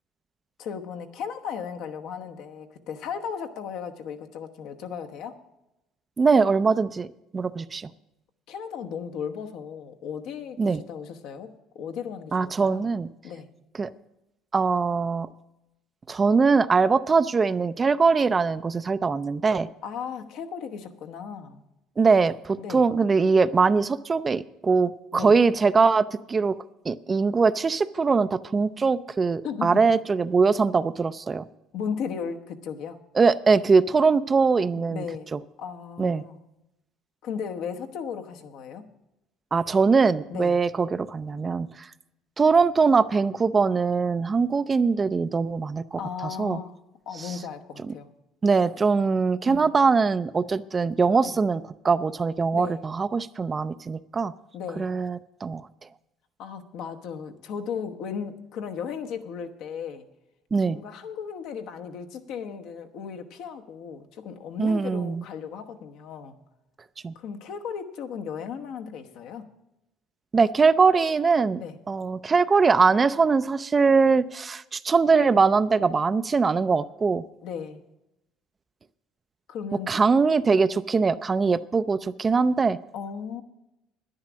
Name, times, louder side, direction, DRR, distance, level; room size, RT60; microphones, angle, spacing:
voice 1, 0.6-5.4 8.5-12.9 13.2-13.5 19.8-21.6 22.5-22.9 25.1-25.4 29.4-29.8 31.7-33.0 34.9-35.3 35.6-36.4 37.2-38.8 40.3-40.6 46.0-46.8 47.1-48.1 49.4-49.7 51.2-51.4 52.5-52.8 54.5-54.9 56.4-60.0 60.6-66.3 67.1-69.5 71.5-71.8 77.4-77.8 79.5-79.9 82.9-83.4, left 7 dB, 70° left, 5 dB, 1.0 m, -36 dB
voice 2, 6.2-7.1 7.3-7.9 10.6-10.8 12.3-13.1 13.8-13.9 14.5-15.3 16.1-19.7 22.0-26.6 26.9-31.4 33.2-35.0 35.3-35.4 36.0-36.2 39.5-41.9 42.4-46.6 47.2-47.3 48.4-54.3 54.8-55.6 60.5-60.8 64.6-65.2 67.0-67.1 70.3-71.6 71.9-77.2 79.9-82.8, right 4 dB, 25° right, 12 dB, 0.4 m, -22 dB
10.5 x 10.0 x 6.1 m, 0.90 s
supercardioid pair, 95°, 0 cm